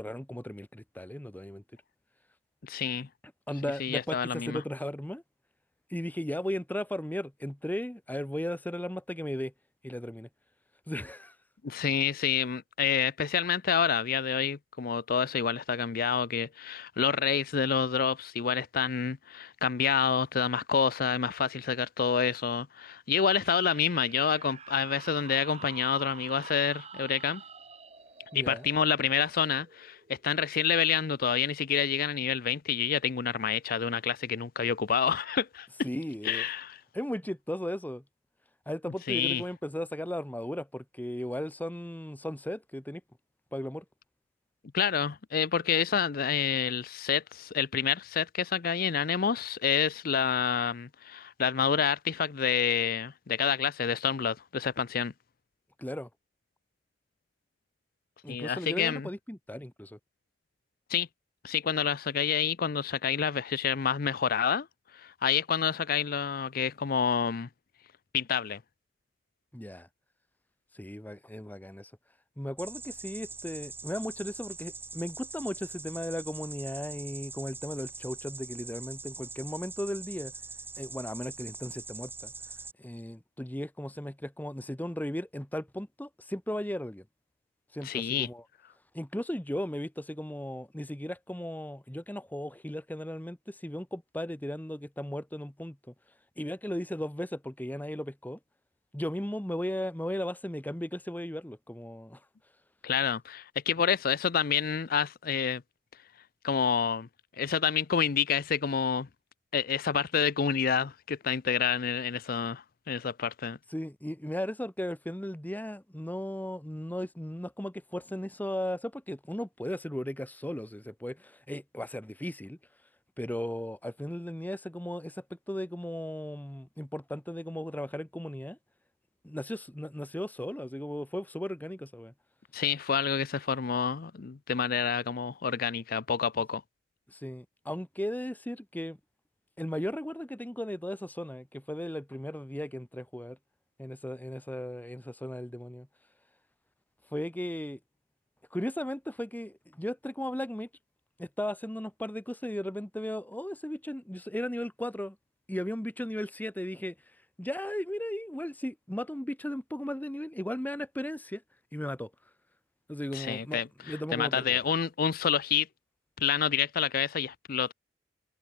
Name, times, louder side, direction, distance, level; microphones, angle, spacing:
voice 1, 0.0-1.6 3.5-5.2 5.9-9.5 9.8-10.3 10.9-11.3 28.3-28.7 35.8-36.5 36.9-38.0 38.7-43.0 43.5-43.8 55.8-56.1 58.2-60.0 69.5-69.9 70.7-71.9 72.4-80.3 80.8-82.3 82.8-87.0 87.7-88.4 88.9-95.8 96.4-98.4 98.9-102.2 113.7-122.6 123.2-128.6 129.2-132.1 137.1-139.0 139.6-143.4 143.8-145.9 147.1-147.8 148.5-150.7 151.2-155.2 155.5-156.9 157.4-161.4 161.7-162.1 162.9-164.6, left 1 dB, 10° left, 1.1 m, -36 dB
voice 2, 2.6-3.1 3.8-4.6 11.6-27.4 28.3-35.7 36.2-36.8 39.1-39.4 44.7-55.1 58.3-59.1 60.9-61.1 61.4-64.7 64.9-67.5 68.1-68.6 87.8-88.3 102.8-105.6 106.4-107.1 107.4-109.1 109.5-113.6 132.5-136.6 163.1-165.7 166.2-167.7, left 7 dB, 50° left, 0.5 m, -28 dB
sound 1, 23.3-30.5, right 5 dB, 35° right, 5.6 m, -48 dB
sound 2, 72.6-82.7, right 3 dB, 10° right, 3.7 m, -43 dB
head